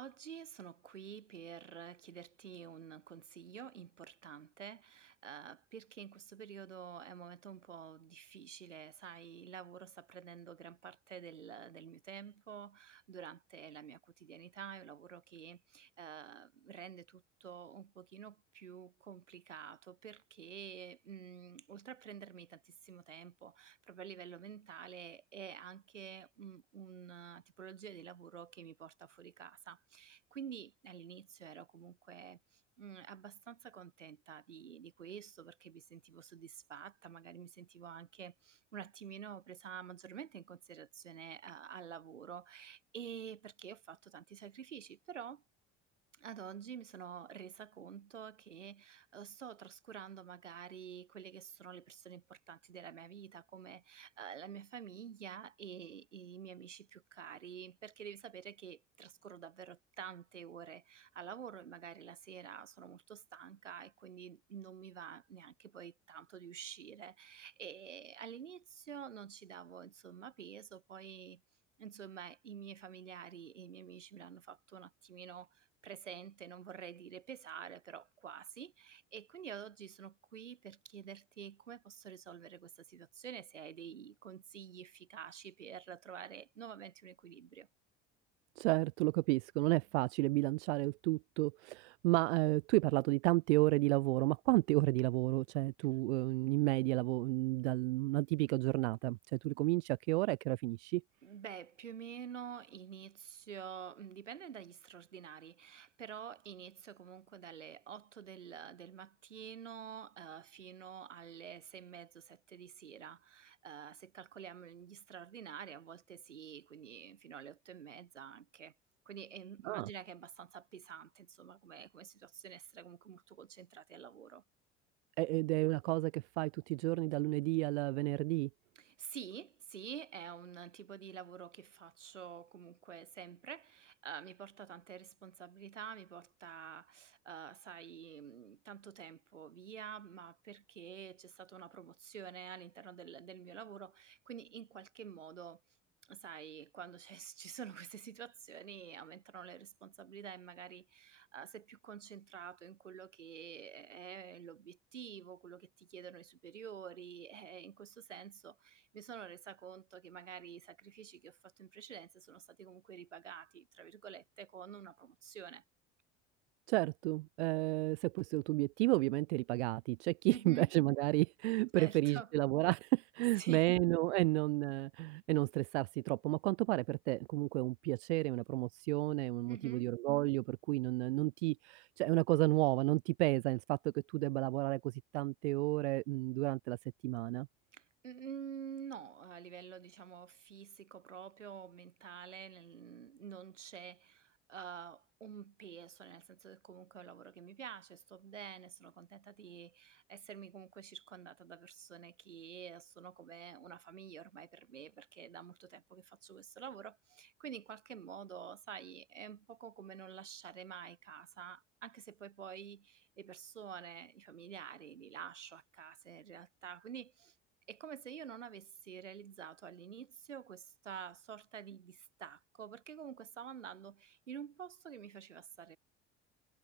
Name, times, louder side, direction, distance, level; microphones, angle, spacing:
voice 1, 0.0-45.4 46.1-71.4 71.8-87.7 101.2-118.7 119.1-124.4 128.8-145.6 146.1-165.6 170.3-170.7 171.7-172.3 173.3-173.8 179.5-179.9 187.7-217.4 217.7-225.8, right 8 dB, 85° right, 2.6 m, -49 dB
voice 2, 88.6-101.0 119.6-119.9 125.2-128.5 166.7-186.8 187.0-187.5, right 22 dB, 70° right, 1.7 m, -32 dB
hypercardioid pair, 60°, 35 cm